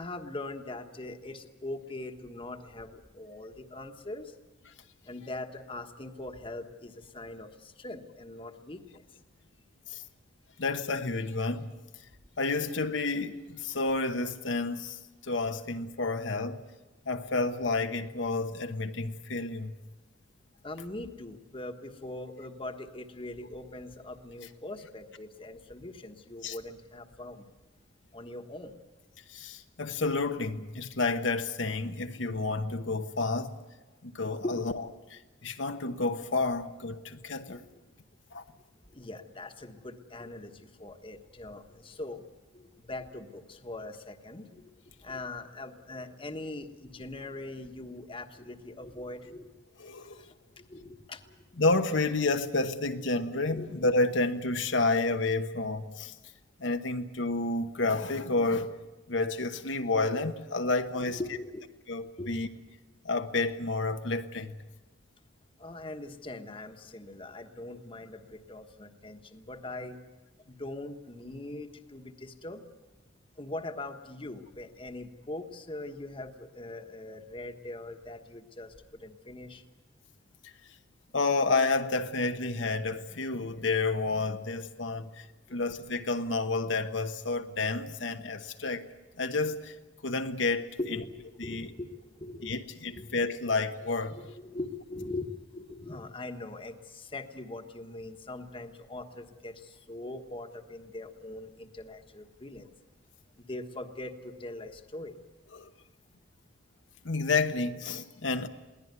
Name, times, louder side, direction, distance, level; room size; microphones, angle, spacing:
voice 1, 0.0-4.3 5.1-9.0 20.6-27.4 28.1-28.7 34.4-34.7 37.5-37.6 38.9-42.2 42.5-44.7 45.0-49.5 50.0-50.2 50.6-51.4 53.5-53.7 60.6-61.7 62.2-62.4 65.6-70.0 70.5-72.7 73.4-78.7 79.0-79.6 90.8-93.1 94.1-102.7 103.4-105.1, left 2 dB, 30° left, 1.3 m, -41 dB
voice 2, 10.6-11.7 12.4-16.6 17.1-19.7 26.4-26.5 29.3-33.5 34.0-34.7 35.1-37.6 38.3-38.4 49.8-50.3 51.6-56.1 56.6-58.7 59.1-61.2 61.9-62.5 63.0-64.6 80.4-80.5 81.1-85.3 85.5-88.8 89.2-89.8 90.0-90.7 91.4-91.7 92.4-94.2 105.5-105.7 107.0-108.5, left 3 dB, 75° left, 1.1 m, -30 dB
22.0 x 18.0 x 9.5 m
head